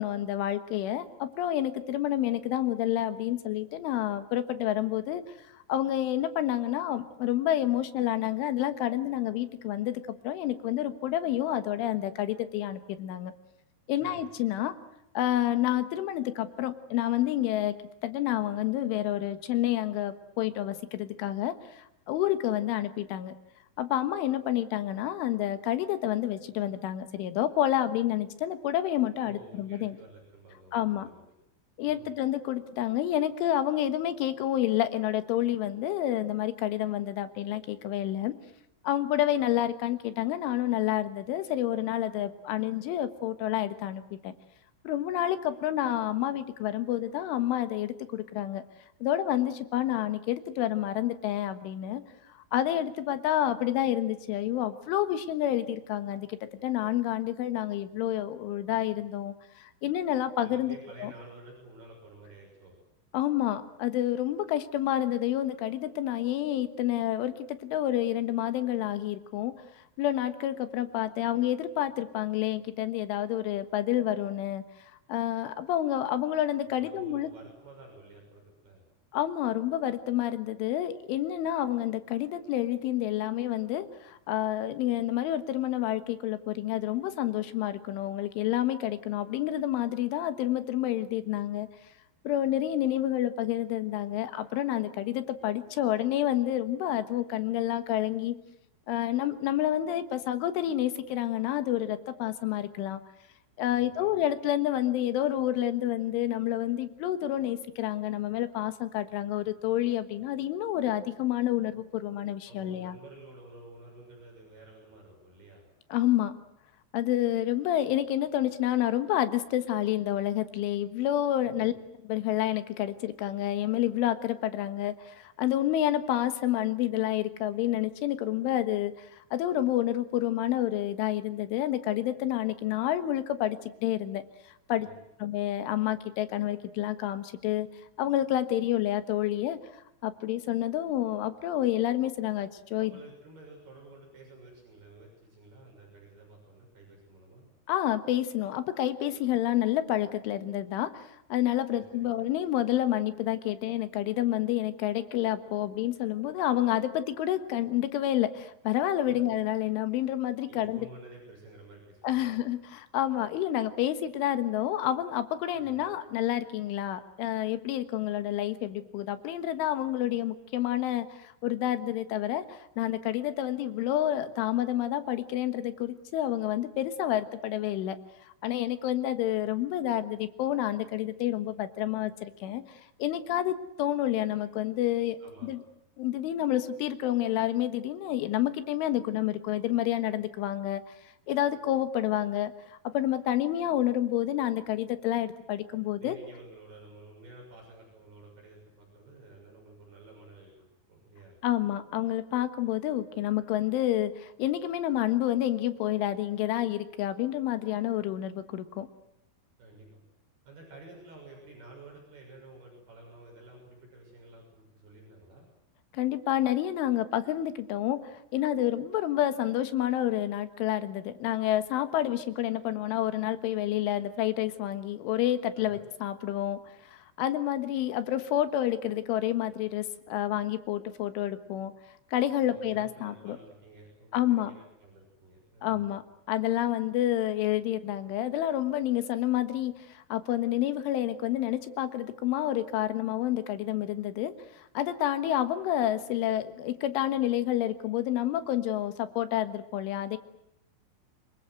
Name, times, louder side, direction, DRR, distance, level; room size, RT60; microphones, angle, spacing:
voice 1, 0.0-5.2 5.5-13.3 13.9-14.8 15.2-17.8 18.0-23.4 23.8-30.0 30.7-31.1 31.8-38.4 38.8-44.3 44.9-48.6 49.0-52.0 52.5-61.1 63.1-69.5 70.0-74.6 75.1-77.3 79.1-91.7 92.3-98.4 98.9-103.0 103.6-113.0 115.9-116.3 116.9-121.7 122.1-134.9 135.2-137.7 138.0-142.9 147.7-160.8 162.0-178.0 178.4-182.6 183.0-185.6 186.0-191.0 191.3-196.2 201.4-208.9 215.9-226.6 226.9-231.7 232.1-233.4 234.1-234.5 235.6-236.0 236.3-250.2, left 13 dB, 80° left, 11 dB, 3.8 m, -29 dB
voice 2, 14.0-14.3 29.2-31.2 31.8-32.1 60.4-62.8 76.6-78.9 103.7-104.2 112.4-115.7 121.4-121.7 134.7-135.0 142.8-147.5 151.7-152.1 159.1-159.3 160.5-162.4 165.5-165.9 185.2-185.5 193.4-193.5 196.0-201.4 209.6-210.0 210.4-215.5 225.6-225.8 232.4-235.9, right 2 dB, 55° right, 1 dB, 8.5 m, -51 dB
27.0 x 23.5 x 7.9 m, 0.83 s
omnidirectional pair, 5.6 m